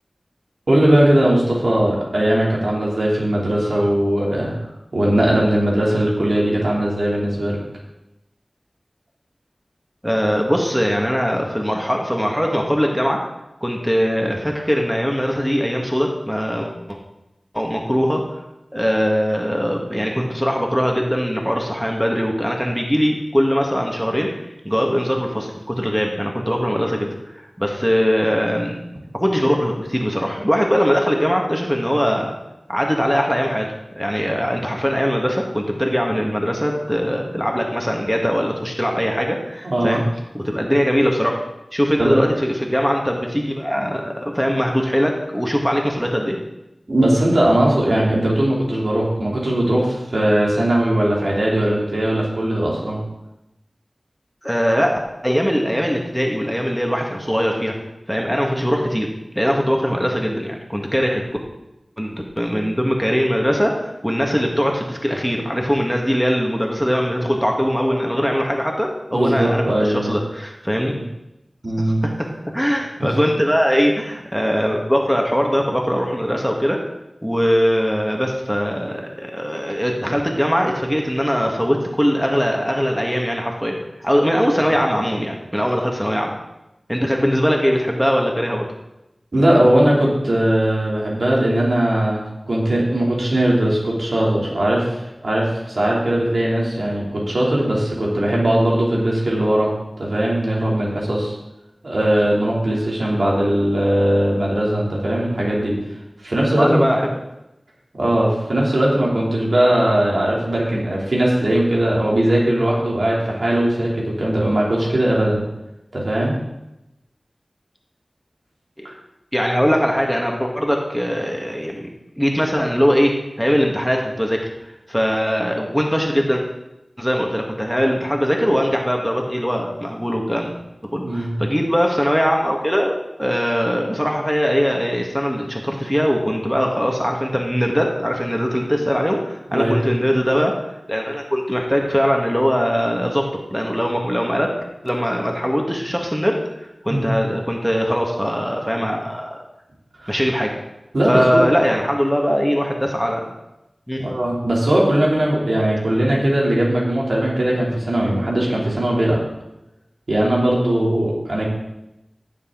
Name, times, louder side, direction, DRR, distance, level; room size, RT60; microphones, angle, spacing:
voice 1, 0.7-4.6 4.9-7.6 39.6-40.0 42.0-42.2 46.9-53.0 69.1-70.1 71.0-71.1 71.6-72.0 89.3-99.7 100.0-101.3 101.8-105.7 106.2-106.8 108.0-115.4 115.9-116.3 130.9-131.4 139.5-139.8 146.9-147.2 150.0-150.1 150.9-151.5 154.0-159.2 160.1-161.5, right 1 dB, 85° right, -4 dB, 3.2 m, -19 dB
voice 2, 10.0-13.2 13.6-17.0 17.5-18.4 18.7-24.3 24.6-28.8 29.1-32.4 32.7-33.7 34.0-40.0 40.3-41.4 41.7-46.4 54.4-57.7 58.1-59.1 59.3-61.2 62.0-71.0 71.8-76.8 77.2-86.3 86.9-88.7 106.6-107.1 118.8-118.9 119.3-121.9 122.2-124.5 124.9-126.4 127.0-130.5 130.9-132.9 133.2-140.5 140.9-144.5 144.8-149.4 150.1-150.5 151.1-153.3 153.9-154.1, equal, ahead, 0 dB, 1.8 m, -21 dB
16.0 x 6.9 x 3.9 m, 0.89 s
wide cardioid pair, 55°, 0 cm